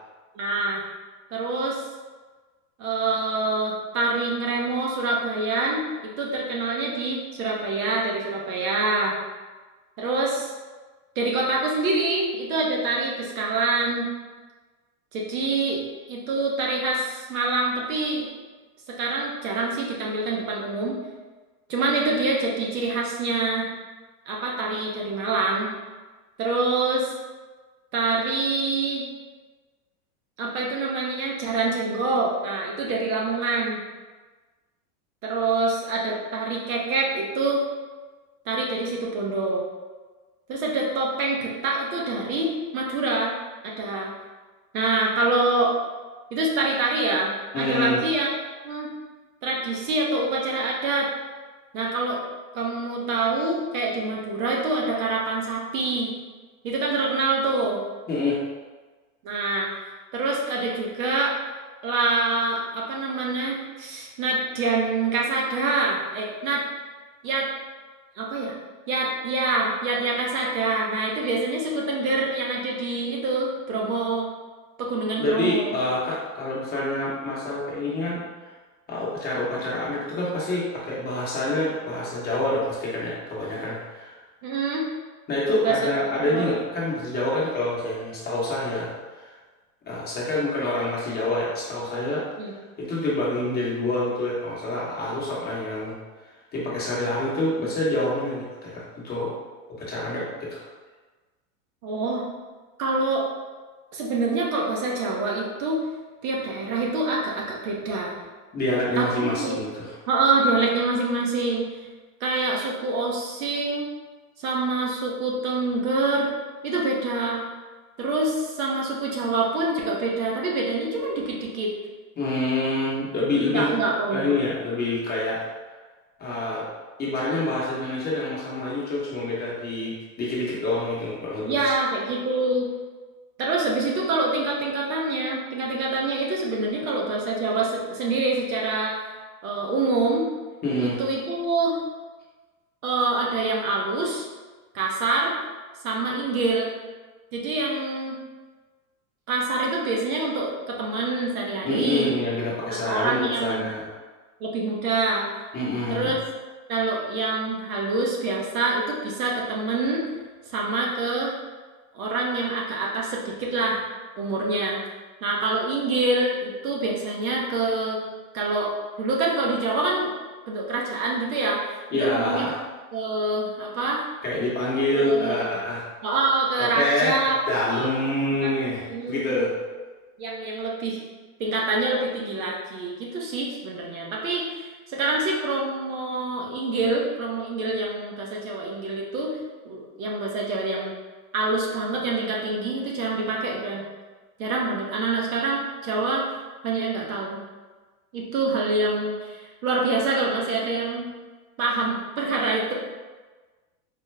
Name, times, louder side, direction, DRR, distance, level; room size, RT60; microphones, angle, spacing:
voice 1, 0.3-0.8 1.3-1.8 2.8-9.1 10.0-10.5 11.1-14.1 15.1-15.8 16.1-18.3 18.9-21.0 21.7-23.6 24.3-25.7 26.4-27.1 27.9-29.1 30.4-33.8 35.2-37.7 38.4-39.6 40.5-43.4 43.6-44.1 44.7-45.8 46.3-48.3 48.6-48.9 49.4-51.1 51.7-52.2 52.5-56.1 56.6-57.8 59.2-59.7 60.1-61.4 61.8-66.6 67.2-67.5 68.2-68.5 68.9-74.3 74.8-75.7 84.4-84.9 85.6-86.5 92.4-92.5 101.8-102.2 102.8-103.3 103.9-105.8 106.2-108.1 109.0-109.6 110.1-111.8 112.2-113.9 114.4-116.3 116.6-117.4 118.0-121.7 123.5-124.4 131.5-132.7 133.4-139.1 139.4-140.3 140.8-141.8 142.8-144.3 144.7-145.4 145.8-146.7 147.3-148.2 149.3-152.1 152.7-153.6 154.4-155.4 155.9-156.2 156.7-160.0 160.5-161.4 161.9-163.8 164.2-164.8 165.2-168.0 168.3-168.7 169.0-170.1 170.5-172.6 172.9-174.1 174.9-175.5 176.0-177.3 177.7-177.9 178.4-178.6 178.8-179.5 180.2-181.0 181.4-189.4 189.6-190.9 191.3-193.8 194.4-196.3 196.6-197.4 198.1-201.1 201.6-202.7, right 3 dB, 70° right, -2 dB, 1.0 m, -26 dB
voice 2, 47.5-48.0 58.1-58.4 75.2-78.2 78.9-84.2 85.3-89.3 89.9-92.3 92.8-95.9 96.5-99.3 99.8-100.6 108.5-109.9 122.2-123.7 124.1-125.4 126.2-126.6 127.0-131.5 140.6-141.0 151.6-153.9 155.5-156.1 171.9-172.6 174.2-175.8 176.6-177.1 177.5-179.5, left 1 dB, 20° left, -6 dB, 0.9 m, -26 dB
4.4 x 2.1 x 3.2 m, 1.3 s
supercardioid pair, 125°, 44 cm